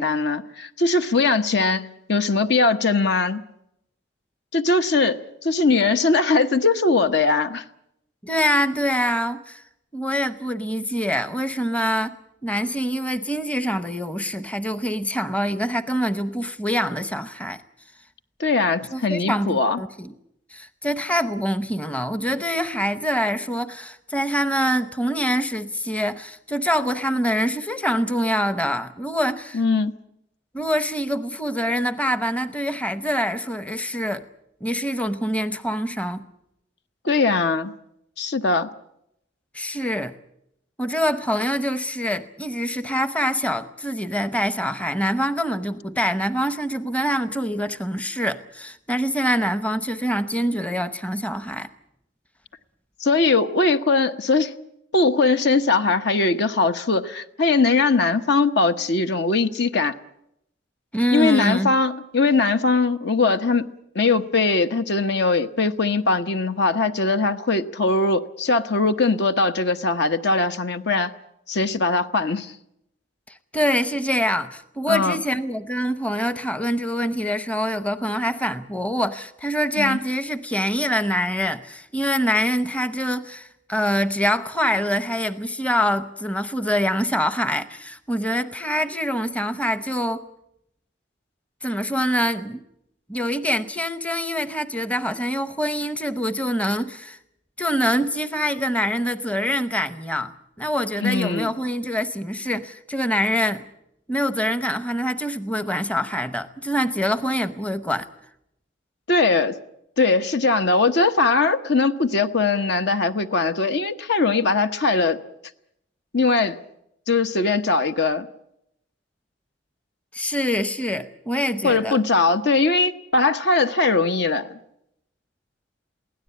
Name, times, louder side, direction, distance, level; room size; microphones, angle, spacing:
voice 1, 0.0-3.4 4.5-7.6 18.4-19.8 29.5-29.9 37.0-37.7 38.2-38.7 53.0-54.5 54.9-60.0 61.1-63.7 63.9-71.1 71.5-72.5 74.9-75.2 79.8-80.0 101.0-101.5 109.1-109.6 110.0-115.2 116.1-116.6 117.1-118.3 121.6-124.5, left 3 dB, 65° left, 1.0 m, -20 dB
voice 2, 8.2-9.6 9.9-12.2 12.4-17.6 18.9-20.1 20.5-29.6 30.5-34.2 34.6-36.2 39.5-40.2 40.8-51.7 60.9-61.7 73.3-90.3 91.6-92.6 93.1-97.2 97.6-103.7 104.1-108.1 120.1-122.0, equal, 10° left, 0.8 m, -25 dB
23.0 x 16.5 x 8.5 m
head